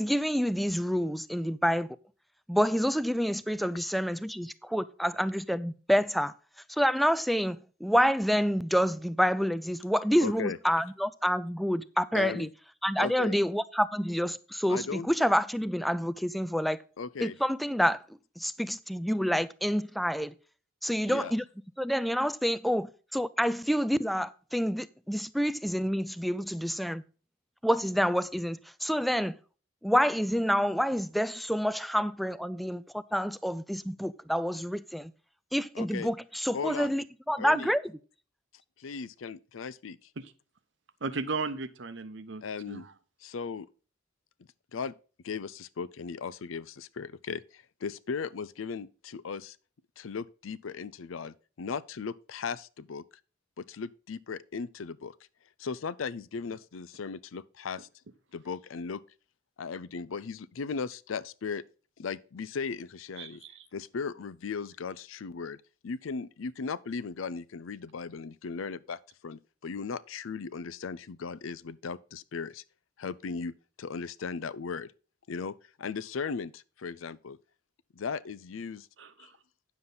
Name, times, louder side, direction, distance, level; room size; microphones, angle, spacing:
voice 1, 0.0-1.9 2.5-6.3 6.7-12.5 12.8-16.8 17.2-18.0 18.4-20.3 20.8-21.5 21.8-27.0 27.6-29.4 29.8-35.1 35.5-37.8, equal, ahead, 0.3 m, -28 dB
voice 2, 10.2-10.6 12.1-12.5 13.0-13.4 14.7-15.1 17.0-17.4 21.1-21.3 35.7-36.1 36.5-36.9 37.4-37.7 38.8-40.0 42.4-42.9 43.2-43.7 44.7-44.9 45.2-49.6 50.0-53.0 53.6-55.2 55.6-57.9 58.3-59.0 59.6-61.6 62.0-63.4 63.7-65.6 65.8-72.6 73.0-73.5 73.8-74.9 75.3-77.4 77.9-78.9 79.2-79.3, left 5 dB, 85° left, 0.5 m, -37 dB
voice 3, 41.0-42.9 63.2-63.7 79.0-79.3, right 4 dB, 65° right, 0.8 m, -36 dB
9.6 x 7.1 x 3.9 m
head